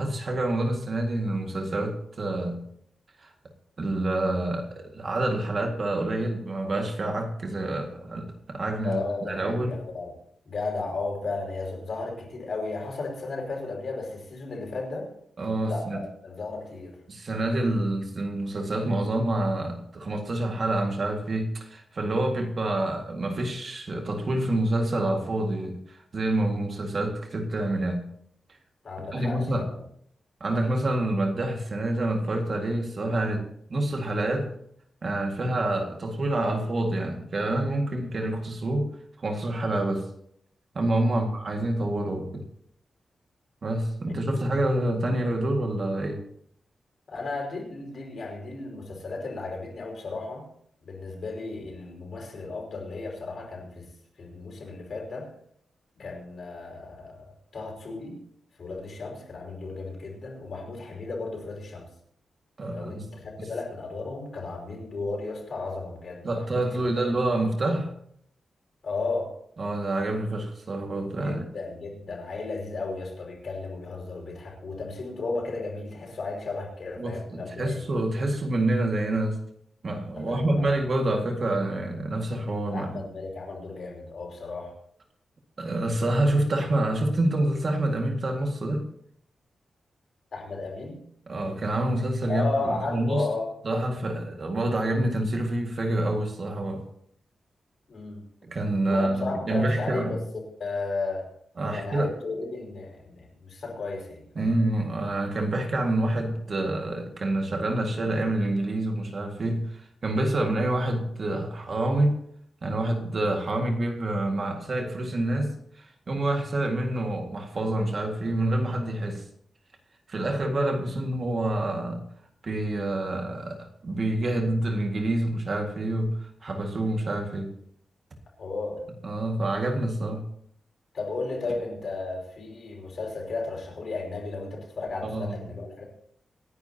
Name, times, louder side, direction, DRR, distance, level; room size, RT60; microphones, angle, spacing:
voice 1, 0.0-2.6 3.2-3.3 3.8-9.8 15.4-16.0 17.1-28.0 29.1-29.7 30.4-34.5 35.0-38.9 39.2-40.1 40.7-42.4 43.6-46.2 62.6-63.1 63.4-63.5 66.2-67.9 69.6-71.4 77.0-79.4 79.8-83.0 85.6-88.9 91.3-93.3 93.6-96.8 98.4-100.2 101.6-102.1 104.4-112.2 112.6-119.2 120.1-122.0 122.4-127.5 129.0-130.3 135.0-135.4, right 1 dB, 40° right, 3 dB, 2.0 m, -27 dB
voice 2, 8.8-10.1 10.5-15.1 15.6-17.0 28.8-29.8 41.1-41.3 44.2-44.5 47.1-50.5 50.8-53.9 54.2-55.3 56.0-58.2 58.6-61.9 62.7-67.0 68.8-69.3 71.1-77.8 80.2-80.7 82.7-84.7 90.3-91.0 92.3-93.5 97.9-98.2 98.9-100.2 100.6-101.3 101.7-104.5 110.3-110.5 128.4-128.8 130.9-135.8, left 3 dB, 50° left, 0 dB, 5.4 m, -34 dB
27.5 x 10.5 x 2.9 m, 0.67 s
wide cardioid pair, 170°, 0 cm